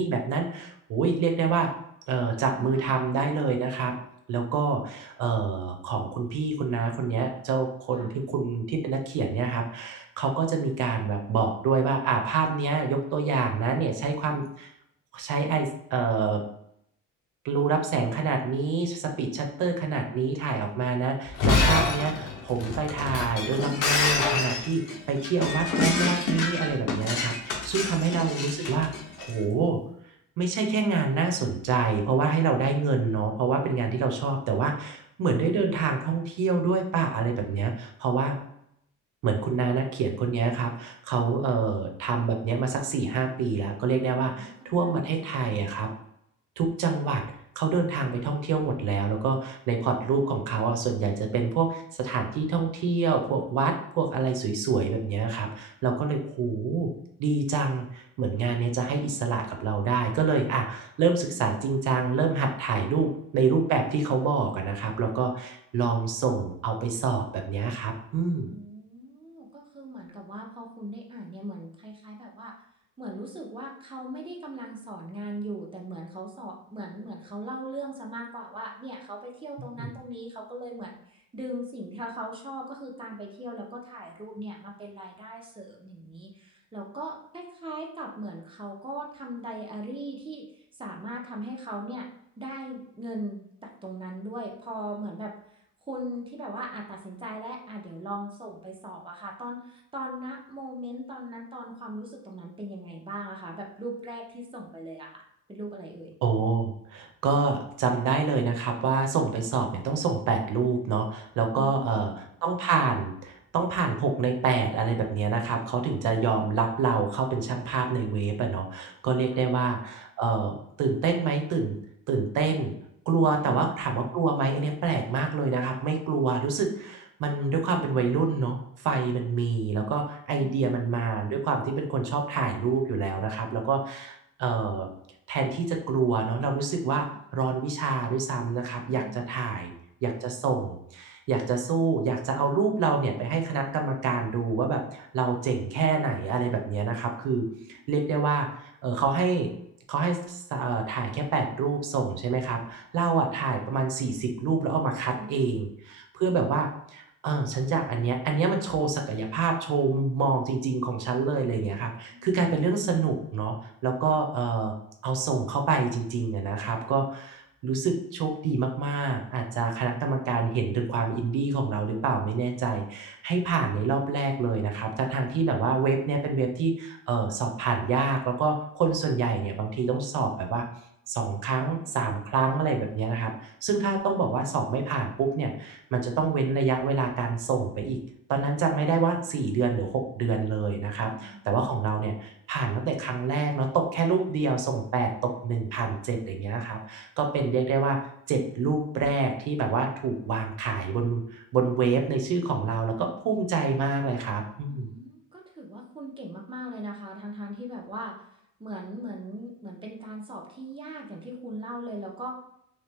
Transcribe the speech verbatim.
แบบนั้นโอ้โฮเรียกได้ว่าเอ่อจับมือทำได้เลยนะครับแล้วก็เอ่อของคุณพี่คุณน้าคนเนี้ยเจ้าคนที่คุณที่เป็นนักเขียนเนี่ยครับเขาก็จะมีการแบบบอกด้วยว่าอ่าภาพเนี้ยยกตัวอย่างนะเนี่ยใช้ความใช้ไอสเอ่อรูรับแสงขนาดนี้ Speed Shutter ขนาดนี้ถ่ายออกมานะแล้วภาพเนี้ยผมไปถ่ายโดยลำพังขณะที่ไปเที่ยววัดนั้นวัดนี้อะไรแบบเนี้ยครับซึ่งทำให้เรารู้สึกว่าโอ้โฮไม่ใช่แค่งานน่าสนใจเพราะว่าให้เราได้เงินเนาะเพราะว่าเป็นงานที่เราชอบแต่ว่าเหมือนได้เดินทางท่องเที่ยวด้วยเปล่าอะไรแบบเนี้ยเพราะว่าเหมือนคุณน้านักเขียนคนเนี้ยครับเขาเอ่อทำแบบเนี้ยมาสักสี่ถึงห้าปีแล้วก็เรียกได้ว่าทั่วประเทศไทยอะครับทุกจังหวัดเขาเดินทางไปท่องเที่ยวหมดแล้วแล้วก็ในพอร์ตรูปของเขาอะส่วนใหญ่จะเป็นพวกสถานที่ท่องเที่ยวพวกวัดพวกอะไรสวยๆแบบเนี้ยครับเราก็เลยโอ้โฮดีจังเหมือนงานเนี้ยจะให้อิสระกับเราได้ก็เลยอะเริ่มศึกษาจริงจังเริ่มหัดถ่ายรูปในรูปแบบที่เขาบอกอะนะครับแล้วก็ลองส่งเอาไปสอบแบบเนี้ยครับอืมอืมก็คือเหมือนกับว่าพอคุณได้อ่านเนี่ยเหมือนคล้ายๆแบบว่าเหมือนรู้สึกว่าเขาไม่ได้กำลังสอนงานอยู่แต่เหมือนเขาสอนเหมือนเหมือนเขาเล่าเรื่องเสียมากกว่าว่าเนี่ยเขาไปเที่ยวตรงนั้นตรงนี้เขาก็เลยเหมือนดึงสิ่งที่เขาชอบก็คือการไปเที่ยวแล้วก็ถ่ายรูปเนี่ยมาเป็นรายได้เสริมอย่างงี้แล้วก็คล้ายๆกับเหมือนเขาก็ทำไดอารีที่สามารถทำให้เขาเนี่ยได้เงินจากตรงนั้นด้วยพอเหมือนแบบคุณที่แบบว่าอะตัดสินใจแล้วอะเดี๋ยวลองส่งไปสอบอะค่ะตอน ตอนณโมเมนต์ตอนนั้นตอนความรู้สึกตรงนั้นเป็นยังไงบ้างอะคะแบบรูปแรกที่ส่งไปเลยอะค่ะเป็นรูปอะไรเอ่ยโอ้ก็จำได้เลยนะครับว่าส่งไปสอบเนี่ยต้องส่งแปดรูปเนาะแล้วก็เอ่อต้องผ่านต้องผ่านหกในแปดอะไรแบบเนี้ยนะครับเขาถึงจะยอมรับเราเข้าเป็นช่างภาพในเว็บอะเนาะก็เรียกได้ว่าเอ่อตื่นเต้นไหมตื่นตื่นเต้นกลัวแต่ว่าถามว่ากลัวไหมอันเนี้ยแปลกมากเลยนะครับไม่กลัวรู้สึกมันด้วยความเป็นวัยรุ่นเนาะไฟมันมีแล้วก็ไอเดียมันมาด้วยความที่เป็นคนชอบถ่ายรูปอยู่แล้วนะครับแล้วก็เอ่อ แทนที่จะกลัวเนาะเรารู้สึกว่าร้อนวิชาด้วยซ้ำนะครับอยากจะถ่ายอยากจะส่งอยากจะสู้อยากจะเอารูปเราเนี่ยไปให้คณะกรรมการดูว่าแบบเราเจ๋งแค่ไหนอะไรแบบเนี้ยนะครับคือเรียกได้ว่าเอ่อเขาให้เขาให้สเอ่อถ่ายแค่แปดรูปส่งใช่ไหมครับเราอะถ่ายประมาณสี่สิบรูปแล้วเอามาคัดเองเพื่อแบบว่าเออฉันอยากอันเนี้ยอันเนี้ยมันโชว์ศักยภาพโชว์มุมมองจริงๆของฉันเลยอะไรอย่างเงี้ยครับคือกลายเป็นเรื่องสนุกเนาะแล้วก็เอ่อเอาส่งเข้าไปจริงๆอะนะครับก็รู้สึกโชคดีมากๆอาจจะคณะกรรมการเห็นถึงความ Indie ของเราหรือเปล่าไม่แน่ใจให้ผ่านในรอบแรกเลยนะครับทั้งๆที่แบบว่าเว็บเนี้ยเป็นเว็บที่เอ่อสอบผ่านยากแล้วก็คนส่วนใหญ่เนี่ยบางทีต้องสอบแบบว่าสองครั้งสามครั้งอะไรแบบเนี้ยนะครับซึ่งถ้าต้องบอกว่าสอบไม่ผ่านปุ๊บเนี่ยมันจะต้องเว้นระยะเวลาการส่งไปอีกตอนนั้นจำไม่ได้ว่าสี่เดือนหรือหกเดือนเลยนะครับแต่ว่าของเราเนี่ยผ่านตั้งแต่ครั้งแรกเนาะตกแค่รูปเดียวส่งแปดตกหนึ่ง ผ่านเจ็ดอย่างเงี้ยครับก็เป็นเรียกได้ว่าเจ็ดรูปแรกที่แบบว่าถูกวางขายบนบนเว็บในชื่อของเราแล้วก็ภูมิใจมากเลยครับอืม อืมก็ถือว่าคุณเก่งมากๆเลยนะคะทั้งๆที่แบบว่าเหมือนเหมือนเหมือนเป็นการสอบที่ยากอย่างที่คุณเล่าเลยแล้วก็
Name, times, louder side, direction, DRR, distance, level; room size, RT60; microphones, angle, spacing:
voice 1, 0.0-1.7 2.1-4.0 4.3-14.7 15.1-16.4 17.4-28.9 29.2-29.8 30.4-38.4 39.2-45.9 46.6-47.2 47.6-56.9 57.2-68.5 79.8-79.9 106.2-112.1 112.4-121.8 122.1-122.7 123.1-134.9 135.3-139.7 140.0-149.5 149.9-164.7 165.0-180.7 181.1-188.0 188.3-198.0 198.3-204.9, right 5 dB, 85° right, 4 dB, 0.6 m, -27 dB
voice 2, 2.1-3.0 7.9-8.1 19.2-19.7 27.8-27.9 37.4-37.7 41.4-41.6 44.1-45.7 62.8-62.9 68.5-72.5 73.0-92.1 92.4-106.1 111.5-112.0 119.3-119.4 123.2-123.8 137.1-137.2 138.8-139.6 147.5-147.8 153.3-153.4 155.1-155.3 162.1-162.3 184.1-184.2 190.8-191.6 204.7-208.2 208.6-212.3, right 1 dB, 15° right, 0 dB, 0.9 m, -39 dB
Shatter, 21.3-29.3, left 4 dB, 90° left, 0.8 m, -27 dB
3.2 x 2.8 x 3.4 m, 0.73 s
cardioid pair, 90°, 30 cm